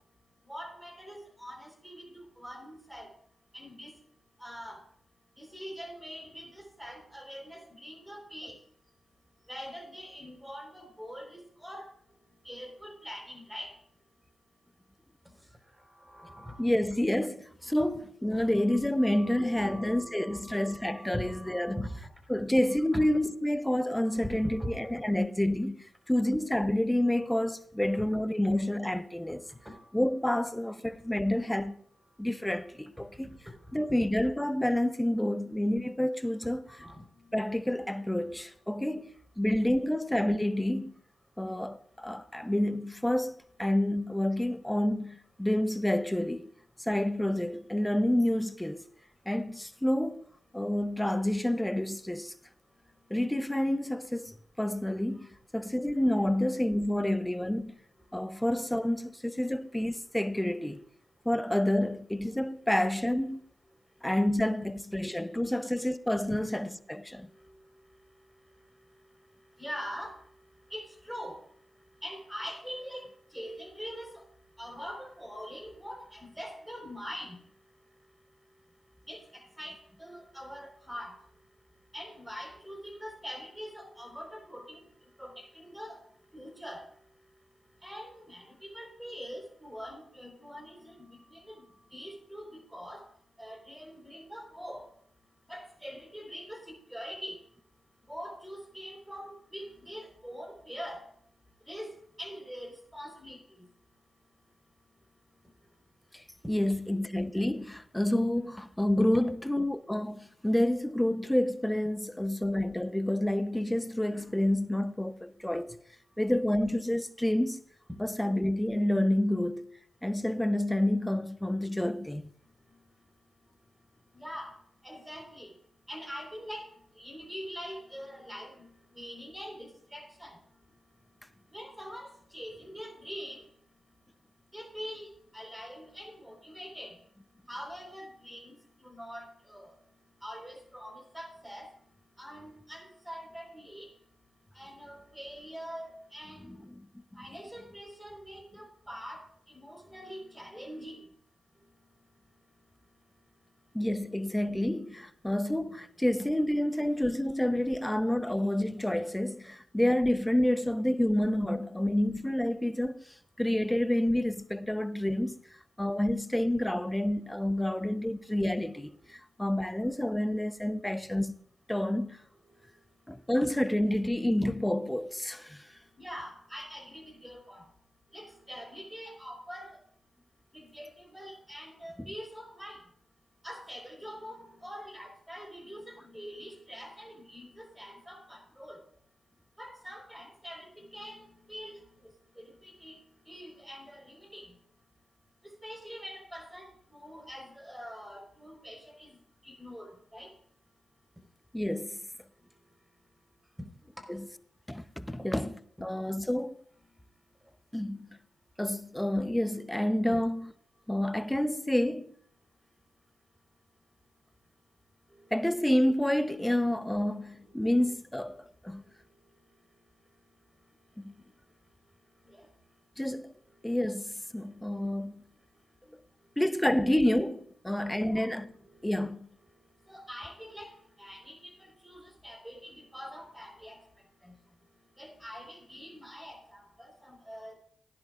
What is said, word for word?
What matters is honesty with oneself, and this uh, decision made with the self-awareness bring a peace, whether they involve a bold risk or careful planning, right? Yes, yes. So uh, there is a mental health and se- stress factor is there. So chasing dreams may cause uncertainty and anxiety. Choosing stability may cause bedroom or emotional emptiness. Both paths affect mental health differently. Okay, the middle path balancing both. Many people choose a practical approach. Okay, building a stability uh, uh, I mean, first and working on dreams gradually, side project and learning new skills, and slow uh, transition reduce risk. Redefining success personally, success is not the same for everyone. Uh, for some, success is a peace, security. For other, it is a passion and self-expression. True success is personal satisfaction. Yeah, it's true. And I think like chasing dream is about following what excites the mind. It excites the, our heart. And while choosing the stability is about the protecting, protecting the future. And many people feel torn, uh, torn is between the, these two because uh, dream bring the hope, but stability bring the security. Both choose came from with their own fear, risk, and responsibilities. Yes, exactly. Uh, so, uh, growth through uh, there is a growth through experience also matter because life teaches through experience, not perfect choice. Whether one chooses streams or stability and learning growth and self-understanding comes from the journey. Yeah, exactly. And I think like dream give life, uh, life meaning and distraction. When someone's chasing their dream, they feel alive and motivated. However, dreams do not uh, always promise success, and uncertainty and uh, failure and financial pressure make the path emotionally challenging. Yes, exactly. Uh, so, chasing dreams and choosing stability are not opposite choices. They are different needs of the human heart. A meaningful life is uh, created when we respect our dreams uh, while staying grounded, uh, grounded in reality. Uh, balance, awareness, and passions turn uncertainty into purpose. Yeah, I agree with your point. Like stability offer predictable and uh, peace of mind. A stable job or or lifestyle reduces daily stress and gives a sense of control. But sometimes stability can feel repetitive and uh, limiting, especially when a person true as uh, true passion is ignored, right? Yes, yes, yes. Uh, so, uh, s- uh, yes, and uh, uh, I can say at the same point uh, uh, means uh, Yes. just yes uh, please continue uh, and then yeah. So I think like many people choose stability because of family expectation. Like I will give my example. Some uh,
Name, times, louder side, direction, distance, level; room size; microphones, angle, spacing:
voice 1, 0.4-3.1 3.5-3.9 4.4-4.8 5.3-8.6 9.5-11.9 12.4-13.7 15.9-16.7 18.7-22.0 22.9-23.1 24.0-24.7 27.2-27.4 29.6-29.8 33.5-33.6 36.7-38.3 66.3-66.4 69.6-70.2 70.7-71.4 72.0-73.1 73.3-74.3 74.6-77.4 79.1-81.2 81.9-84.8 85.2-86.0 86.3-86.8 87.8-91.6 91.9-93.0 93.4-94.8 95.5-97.4 98.1-101.0 101.7-101.9 102.2-103.7 109.0-109.1 124.1-124.5 124.8-125.5 125.9-126.7 127.0-128.7 128.9-130.4 131.5-133.4 134.5-137.0 137.5-138.5 138.8-139.8 140.2-141.7 142.2-143.9 144.5-146.6 147.2-151.0 176.0-177.6 178.1-179.8 180.5-182.8 183.4-188.8 189.6-191.8 192.4-193.0 193.3-194.5 195.4-199.2 199.4-200.3 215.1-215.5 217.6-217.7 222.2-222.5 228.0-228.3 228.6-228.9 229.9-233.8 234.2-234.3 235.0-237.5, equal, 10° right, 4.4 m, -44 dB
voice 2, 16.6-21.8 22.3-29.4 29.9-31.7 32.2-33.3 33.7-36.8 37.3-40.9 41.4-46.5 46.8-48.9 49.3-50.2 50.5-52.3 53.1-55.3 55.5-57.7 58.1-60.8 61.2-63.4 64.0-67.3 106.1-115.8 116.2-117.6 118.0-119.7 120.0-122.2 146.5-146.6 153.7-163.1 163.4-165.4 165.8-171.4 171.7-172.2 173.1-175.7 201.5-202.0 204.1-204.2 204.7-206.6 207.7-208.2 208.6-210.5 210.9-212.1 215.3-218.8 221.0-221.1 223.0-223.3 223.6-225.2 226.4-228.5 228.8-229.3, left 1 dB, 10° left, 0.8 m, -29 dB
17.5 x 10.5 x 2.5 m
supercardioid pair, 45°, 0 cm